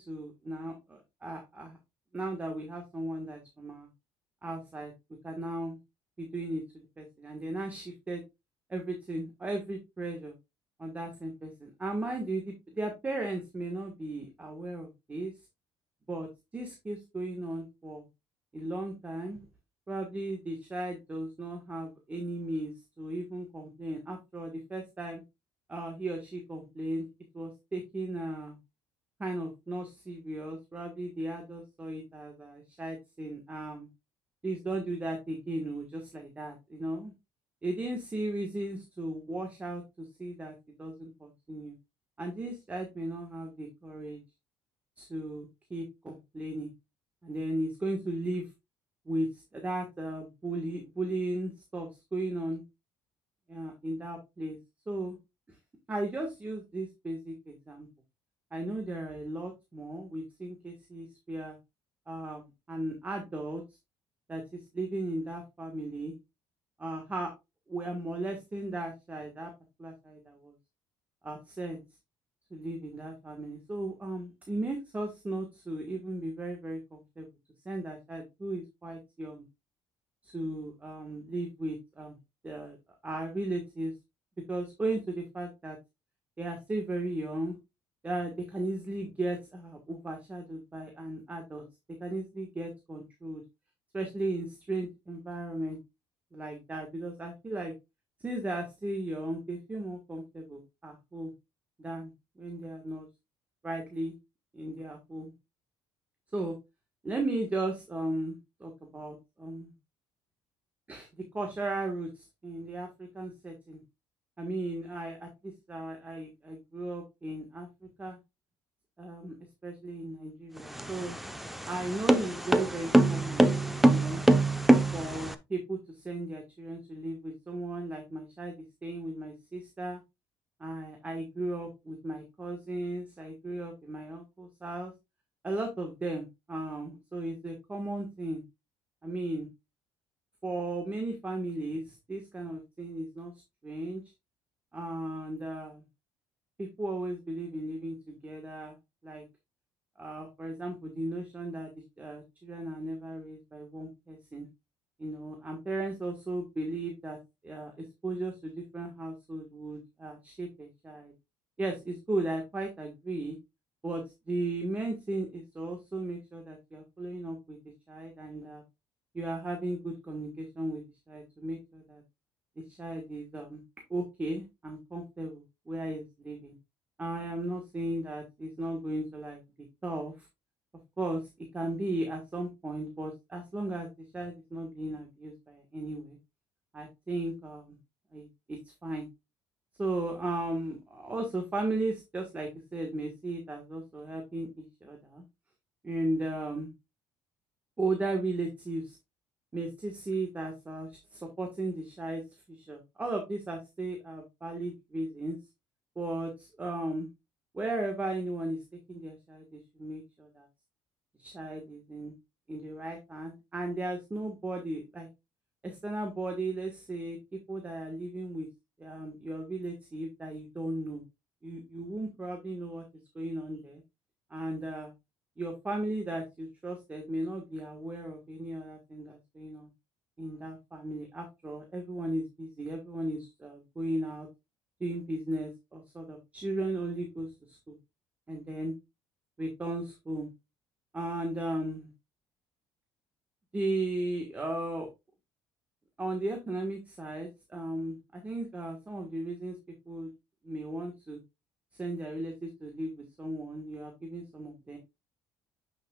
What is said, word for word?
to now uh, uh, uh, now that we have someone that's from our outside, we can now be doing it to the person, and they now shifted everything, every pressure on that same person. And mind you, the, their parents may not be aware of this, but this keeps going on for a long time. Probably the child does not have any means to even complain. After all, the first time uh, he or she complained, it was taken uh, kind of not serious. Probably the adult saw it as a child sin. Um, please don't do that again, or just like that, you know. They didn't see reasons to wash out to see that it doesn't continue. And this child may not have the courage to keep complaining. And then he's going to live with that uh, bully, bullying stuff going on uh, in that place. So I just use this basic example. I know there are a lot more. We've seen cases where um, an adult that is living in that family uh, ha- were molesting that child, that particular child that was uh, sent to live in that family. So um, it makes us not to even be very, very comfortable to send that child who is quite young to um, live with um, the, our relatives, because owing to the fact that they are still very young, that they can easily get uh, overshadowed by an adult. They can easily get controlled, especially in strange environment like that. Because I feel like since they are still young, they feel more comfortable at home than when they are not rightly in their home. So let me just um talk about um the cultural roots in the African setting. I mean, I at least uh, I I grew up in Africa, um, especially in Nigeria. So I know it's very very common, you know, for people to send their children to live with someone. Like my child is staying with my sister. I I grew up with my cousins. I grew up in my uncle's house. A lot of them. Um, so it's a common thing. I mean, for many families, this kind of thing is not strange, and uh, people always believe in living together. Like, uh, for example, the notion that the uh, children are never raised by one person, you know, and parents also believe that uh, exposure to different households would uh, shape a child. Yes, it's good. I quite agree. But the main thing is to also make sure that you are following up with the child, and uh, you are having good communication with the child to make sure that the child is um, okay and comfortable where he's living. I am not saying that it's not going to like be tough. Of course, it can be at some point, but as long as the child is not being abused by anyone, I think um, it, it's fine. So um, also families, just like you said, may see it as also helping each other, and um, older relatives may still see it as uh, supporting the child's future. All of these are still uh, valid reasons, but um, wherever anyone is taking their child, they should make sure that the child is in, in the right hand, and there's nobody like external body, let's say people that are living with um, your relative that you don't know. You, you won't probably know what is going on there, and uh, your family that you trusted may not be aware of any other thing that's going on in that family. After all, everyone is busy, everyone is uh, going out, doing business, or sort of children only goes to school and then returns home. And um, the uh, on the economic side, um, I think uh, some of the reasons people may want to send their relatives to live with someone, you have given some of them.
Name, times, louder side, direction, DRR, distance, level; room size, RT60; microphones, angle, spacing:
voice 1, 0.1-1.8 2.1-3.9 4.4-4.9 5.2-5.8 6.2-6.6 7.0-8.2 8.7-10.3 10.8-15.3 16.1-18.1 18.5-19.4 19.9-25.2 25.7-27.1 27.3-28.6 29.2-33.9 34.4-37.1 37.6-41.8 42.2-44.2 45.0-46.7 47.2-48.5 49.1-52.6 53.5-54.6 54.9-55.2 55.5-55.6 55.9-57.9 58.5-61.6 62.1-63.6 64.3-66.2 66.8-67.3 67.7-69.5 69.8-70.5 71.2-71.8 72.5-77.3 77.7-79.4 80.2-82.2 82.4-82.8 83.0-83.9 84.5-85.8 86.4-87.5 88.0-91.6 92.0-93.4 93.9-95.8 96.3-97.7 98.2-101.3 101.8-103.1 103.6-104.1 104.5-105.3 106.3-106.6 107.0-109.7 110.9-113.8 114.4-117.7 118.0-118.2 119.0-119.4 119.6-121.2 121.6-123.5 123.9-124.3 124.9-128.5 128.8-130.0 130.6-134.9 135.4-138.4 139.0-139.5 140.4-143.3 143.6-144.0 144.7-145.8 146.6-148.8 149.0-149.2 150.0-154.5 155.0-157.2 157.4-161.1 161.6-163.4 163.8-167.6 167.9-168.6 169.1-172.0 172.6-173.6 173.9-176.6 177.0-179.4 179.8-180.3 181.0-186.2 186.7-187.8 188.1-189.1 189.8-195.2 195.8-196.7 197.8-199.0 199.5-202.2 202.5-205.4 206.0-207.1 207.5-208.6 208.9-210.5 211.2-212.1 212.5-215.1 215.6-217.2 217.5-218.5 218.8-221.0 221.4-222.8 223.2-223.8 224.3-224.9 225.4-229.7 230.2-234.3 234.8-237.8 238.3-238.7 239.4-240.3 240.9-241.9 243.5-244.9 246.0-249.6 249.9-250.1 250.4-251.2 251.7-254.8, right 2 dB, 20° right, 2 dB, 1.6 m, -36 dB
metal cover, 120.6-125.3, right 1 dB, ahead, 0.8 m, -24 dB
9.1 x 6.0 x 2.4 m, 0.22 s
cardioid pair, 135°, 8 cm